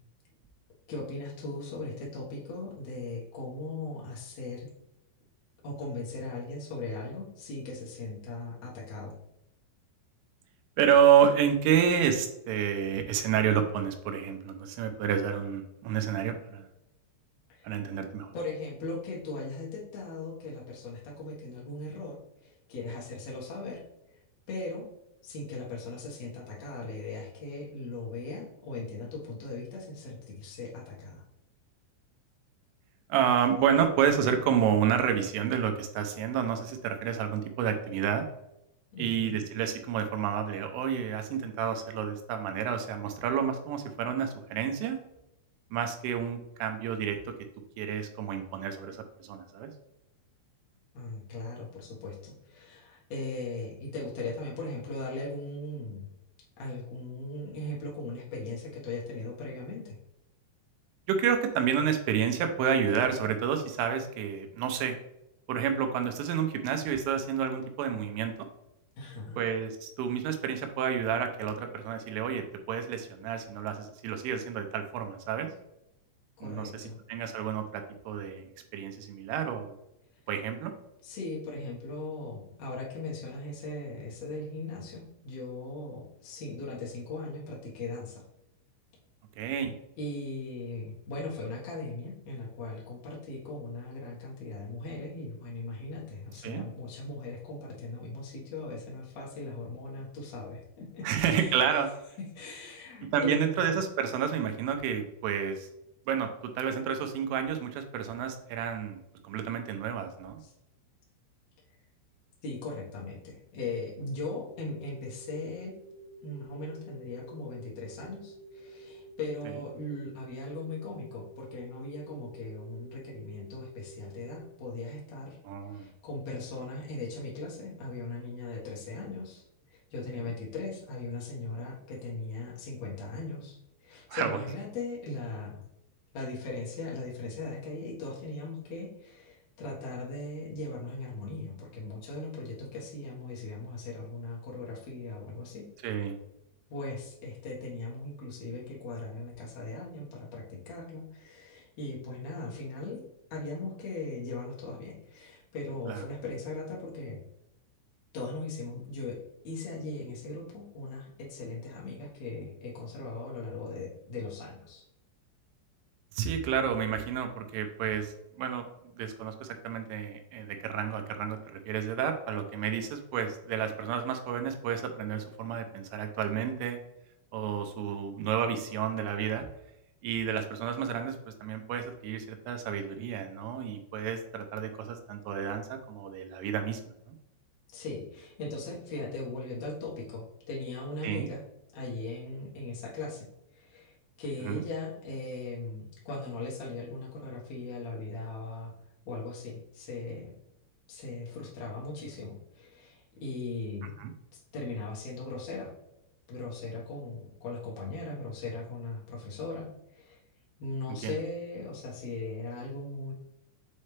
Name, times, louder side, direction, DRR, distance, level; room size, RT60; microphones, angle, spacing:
voice 1, 0.9-4.7 5.6-9.1 17.5-17.7 18.3-23.8 24.5-24.9 25.2-31.2 38.9-39.4 50.9-56.1 56.6-60.0 69.0-69.4 76.4-77.0 81.0-88.2 90.0-101.8 102.2-103.6 110.4-110.5 112.4-115.8 116.2-125.4 125.6-129.4 129.7-135.6 136.1-145.7 146.7-157.2 158.1-159.2 159.4-164.8 187.7-191.4 191.7-193.3 193.5-198.7 199.1-200.3 200.9-204.0 204.3-205.7 206.3-210.2 210.6-213.1, left 3 dB, 60° left, -4 dB, 1.9 m, -39 dB
voice 2, 10.8-16.7 17.6-18.3 33.1-38.3 39.0-45.0 45.7-47.3 47.8-49.7 61.1-65.0 65.5-68.3 69.4-75.5 76.4-78.5 78.7-79.7 80.3-80.7 89.4-89.7 96.4-96.6 101.0-101.9 103.1-105.7 106.1-110.4 125.5-125.9 134.1-134.4 145.8-146.2 155.9-156.0 166.1-168.7 169.0-176.8 177.3-179.5 180.0-186.9 191.0-191.3 194.5-194.6 204.0-204.1 211.0-211.2, right 8 dB, 90° right, 6 dB, 3.3 m, -29 dB
sound 1, 114.1-124.4, right 2 dB, 90° left, 3.4 m, -50 dB
7.6 x 4.3 x 3.3 m, 0.86 s
omnidirectional pair, 5.5 m